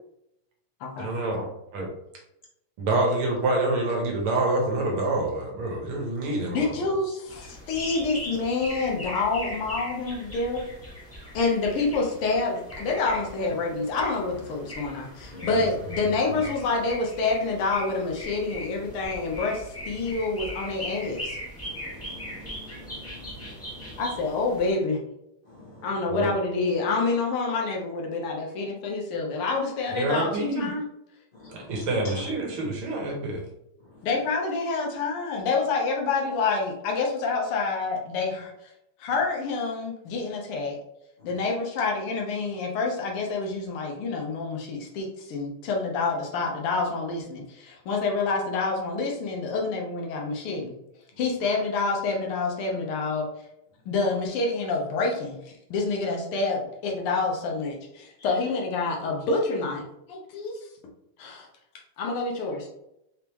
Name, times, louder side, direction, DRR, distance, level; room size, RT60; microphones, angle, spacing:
voice 1, 1.0-1.5 1.7-1.9 2.8-6.7 26.1-26.3 30.0-30.7 31.5-33.4, right 2 dB, 75° right, 1 dB, 1.9 m, -27 dB
voice 2, 6.4-10.7 11.3-21.4 24.0-25.0 25.8-30.9 34.0-38.7 39.0-40.8 41.2-50.7 51.2-53.3 53.9-60.7 61.2-61.5 62.0-62.7, left 3 dB, 90° left, 0 dB, 1.8 m, -27 dB
sound 1, 7.3-24.7, left 1 dB, 10° left, 1.1 m, -39 dB
voice 3, 15.3-15.7 16.0-16.5 20.0-20.1 21.6-24.2 25.4-26.0 31.3-32.6 33.8-34.1 41.2-41.5 51.1-51.2, left 1 dB, 30° left, -4 dB, 1.3 m, -44 dB
4.8 x 3.5 x 3.0 m, 0.81 s
omnidirectional pair, 2.4 m